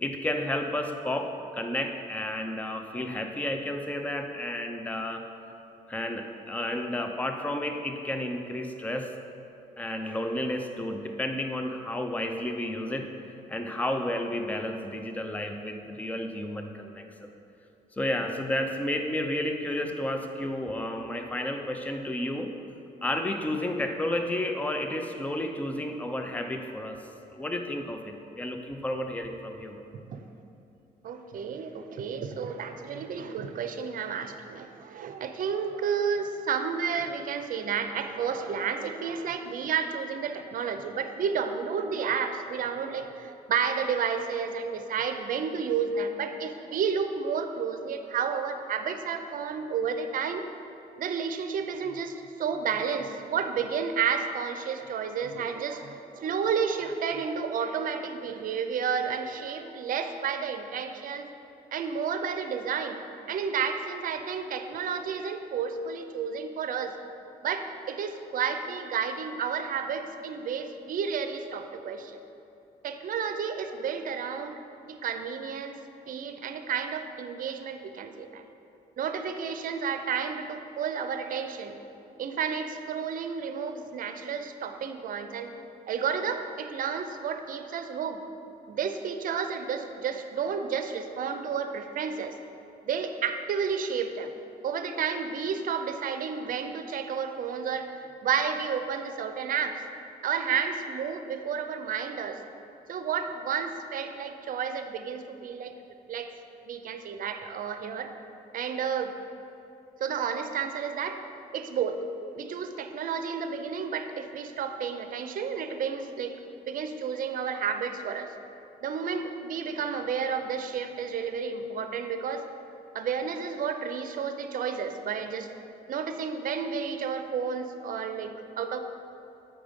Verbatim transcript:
It can help us cope, connect, and uh, feel happy. I can say that, and uh, and and apart from it, it can increase stress and loneliness too, depending on how wisely we use it and how well we balance digital life with real human connection. So yeah, so that's made me really curious to ask you uh, my final question to you. Are we choosing technology or it is slowly choosing our habit for us? What do you think of it? We are looking forward to hearing from you. Okay, okay. So that's really very good question you have asked to me. I think uh, somewhere we can say that at first glance it feels like we are choosing the technology, but we download the apps, we download like buy the devices and decide when to use them. But if we look more closely at how our habits have formed over the time, the relationship isn't just so balanced. What began as conscious choices had just slowly shifted into automatic behavior and shaped less by the intentions and more by the design. And in that sense, I think technology isn't forcefully choosing for us, but it is quietly guiding our habits in ways we rarely stop to question. Technology is built around the convenience, speed, and a kind of engagement, we can say that. Notifications are timed to pull our attention. Infinite scrolling removes natural stopping points, and algorithm it learns what keeps us hooked. These features it does just don't just respond to our preferences; they actively shape them. Over the time, we stop deciding when to check our phones or why we open the certain apps. Our hands move before our mind does. So what once felt like choice, it begins to feel like reflex. We can say that uh, here, and uh, so the honest answer is that it's both. We choose technology in the beginning, but if we stop paying attention, it begins like begins choosing our habits for us. The moment we become aware of this shift is really very important because awareness is what restores the choices by just noticing when we reach our phones or like out of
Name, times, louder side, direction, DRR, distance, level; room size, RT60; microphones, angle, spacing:
voice 1, 0.0-5.3 5.9-9.1 9.8-13.1 13.5-17.3 18.0-22.5 23.0-27.0 27.3-29.8, left 1 dB, 10° left, 5 dB, 0.6 m, -31 dB
voice 2, 31.0-50.5 51.0-61.3 61.7-63.0 63.3-66.9 67.4-72.2 72.8-74.6 74.8-75.8 76.1-78.4 79.0-81.8 82.2-85.5 85.9-88.2 88.7-92.4 92.8-94.3 94.6-99.8 100.2-102.4 102.9-105.8 106.1-106.3 106.7-108.1 108.5-109.1 110.0-111.2 111.5-112.0 112.3-118.3 118.8-122.4 122.9-125.5 125.9-128.8, right 6 dB, 60° right, 7 dB, 0.6 m, -31 dB
8.9 x 5.1 x 5.1 m, 2.8 s
cardioid pair, 105°, 16 cm